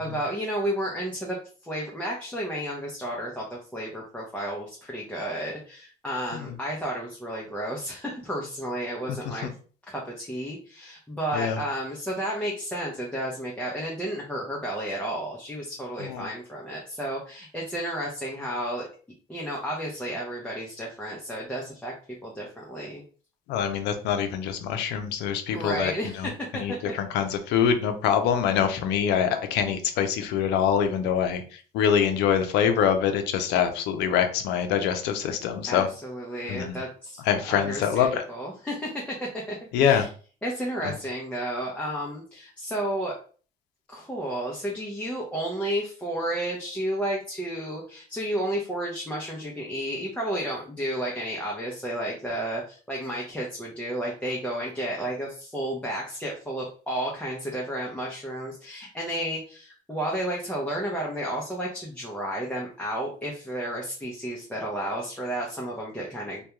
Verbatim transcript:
about, you know, we weren't into the flavor. Actually, my youngest daughter thought the flavor profile was pretty good. Um, Mhm. I thought it was really gross. Personally, it wasn't my cup of tea. But Yeah. um, so that makes sense. It does make out, and it didn't hurt her belly at all. She was totally Oh. fine from it. So it's interesting how, y- you know, obviously everybody's different, so it does affect people differently. Well, I mean, that's not even just mushrooms. There's people that, Right. you know, can eat different kinds of food, no problem. I know for me, I, I can't eat spicy food at all, even though I really enjoy the flavor of it. It just absolutely wrecks my digestive system. So, and Absolutely. then That's I have friends that love it. understandable. Yeah. It's Um, interesting though. Um, so cool. So do you only forage? Do you like to, so you only forage mushrooms you can eat? You probably don't do like any, obviously, like the, like my kids would do. Like they go and get like a full basket full of all kinds of different mushrooms. And they, while they like to learn about them, they also like to dry them out if they're a species that allows for that. Some of them get kind of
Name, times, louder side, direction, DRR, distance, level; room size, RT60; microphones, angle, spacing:
voice 1, 0.0-1.4 1.6-9.5 9.9-18.9 19.3-21.9 22.2-23.0 25.5-26.3 26.8-26.9 35.7-40.1 40.4-43.1 43.9-66.5, right 1 dB, 5° left, -4 dB, 0.6 m, -32 dB
voice 2, 23.5-26.3 26.5-35.9 36.5-36.8 37.2-38.2 39.7-40.1, left 8 dB, 85° left, 7 dB, 0.5 m, -25 dB
2.2 x 2.2 x 2.9 m, 0.40 s
cardioid pair, 110°, 17 cm